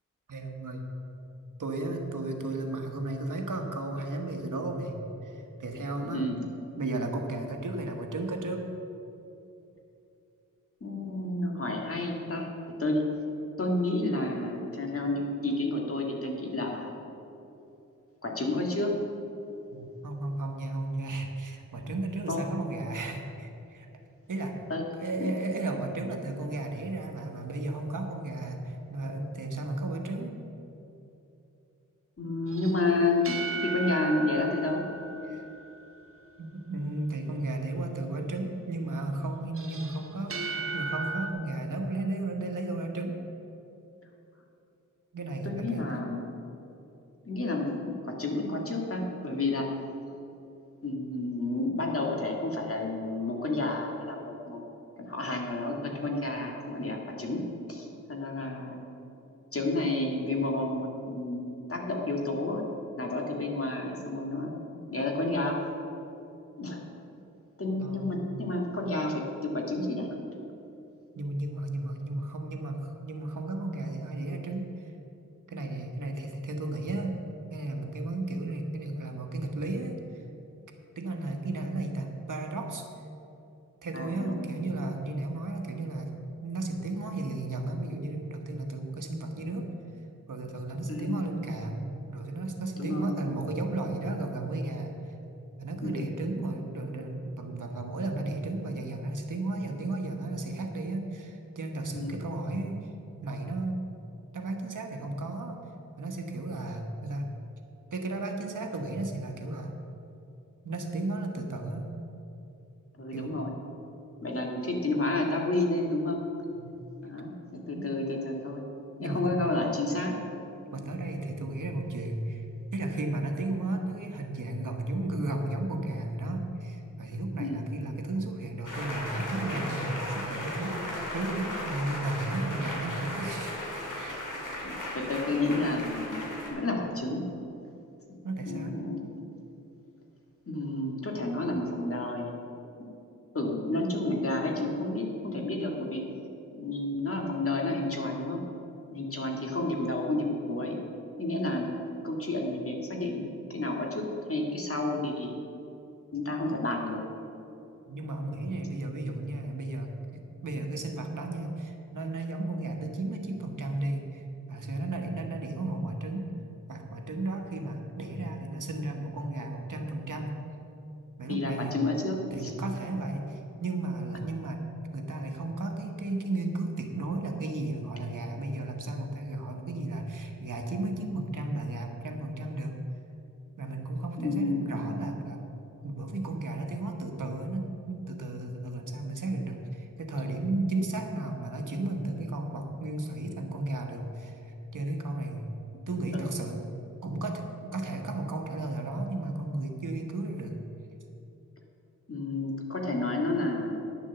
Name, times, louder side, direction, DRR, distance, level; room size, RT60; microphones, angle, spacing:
voice 1, 0.3-0.9 1.6-5.0 5.2-6.3 6.8-8.6 19.7-23.9 24.3-24.6 25.0-30.3 35.2-35.4 36.4-43.2 45.1-45.9 67.8-68.2 71.1-74.9 75.5-77.2 77.4-80.2 80.9-82.9 83.8-86.1 86.4-89.7 90.3-91.8 92.1-95.1 95.6-102.8 103.2-103.8 104.3-105.6 106.0-107.3 107.9-109.8 110.6-111.9 113.1-113.4 116.6-116.7 117.7-117.9 119.0-119.5 120.6-122.4 122.7-133.5 133.9-134.9 138.2-138.8 157.9-166.2 166.7-170.3 171.2-171.8 172.3-174.6 174.9-182.8 183.6-185.4 185.8-195.5 195.9-196.7 197.0-200.6, right 2 dB, 70° right, 4 dB, 1.3 m, -34 dB
voice 2, 6.1-6.4 10.8-12.5 12.8-13.1 13.6-16.9 18.2-18.9 22.3-22.4 24.7-24.8 25.2-25.3 32.2-33.4 33.6-34.9 45.4-46.3 47.3-49.7 50.8-54.6 55.1-58.8 59.5-62.7 63.0-65.6 66.6-66.8 67.6-70.1 83.9-84.4 90.9-91.2 92.8-93.2 95.8-96.1 101.9-102.2 113.0-113.5 114.2-116.2 117.0-118.7 119.0-120.2 127.4-127.6 134.6-136.2 136.5-137.3 138.4-139.0 140.5-142.3 142.8-142.9 143.3-146.0 146.5-148.4 148.9-150.8 151.2-151.7 152.0-155.4 156.1-157.0 171.3-172.5 184.2-184.9 196.1-196.2 202.1-203.8, left 2 dB, 45° left, 0 dB, 1.9 m, -30 dB
sound 1, 32.5-36.0 39.6-41.3, right 3 dB, 45° right, 1.0 m, -36 dB
sound 2, 128.7-136.5, left 1 dB, 70° left, 2.8 m, -36 dB
10.5 x 7.2 x 6.9 m, 2.8 s
wide cardioid pair, 75°, 32 cm